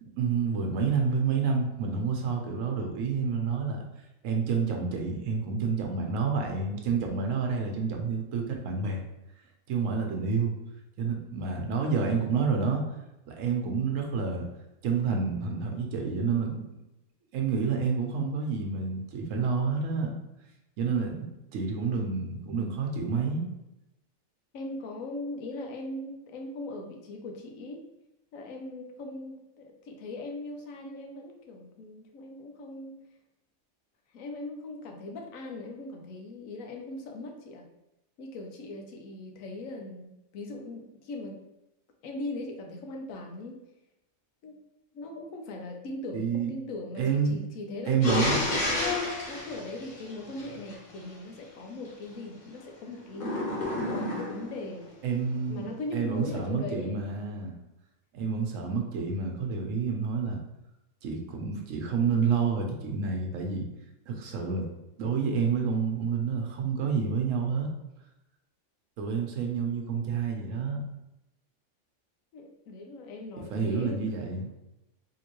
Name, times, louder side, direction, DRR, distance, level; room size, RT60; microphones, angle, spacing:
voice 1, 0.0-3.8 4.2-9.0 9.7-10.6 11.0-12.8 13.3-14.5 14.8-16.6 17.3-20.2 20.8-23.5 46.1-46.5 47.0-47.3 47.9-48.4 55.0-57.5 58.1-60.4 61.0-63.7 64.1-64.7 65.0-67.7 69.0-70.8 73.5-74.5, right 5 dB, 75° right, 2 dB, 1.1 m, -29 dB
voice 2, 24.5-27.8 28.3-33.0 34.1-37.7 38.2-41.4 42.0-43.6 44.4-44.6 44.9-54.9 55.5-57.1 72.3-74.1, left 2 dB, 85° left, 3 dB, 1.1 m, -40 dB
sound 1, 48.0-50.7 53.1-54.6, left 2 dB, 70° left, 1.4 m, -30 dB
3.7 x 2.8 x 3.0 m, 0.91 s
omnidirectional pair, 1.4 m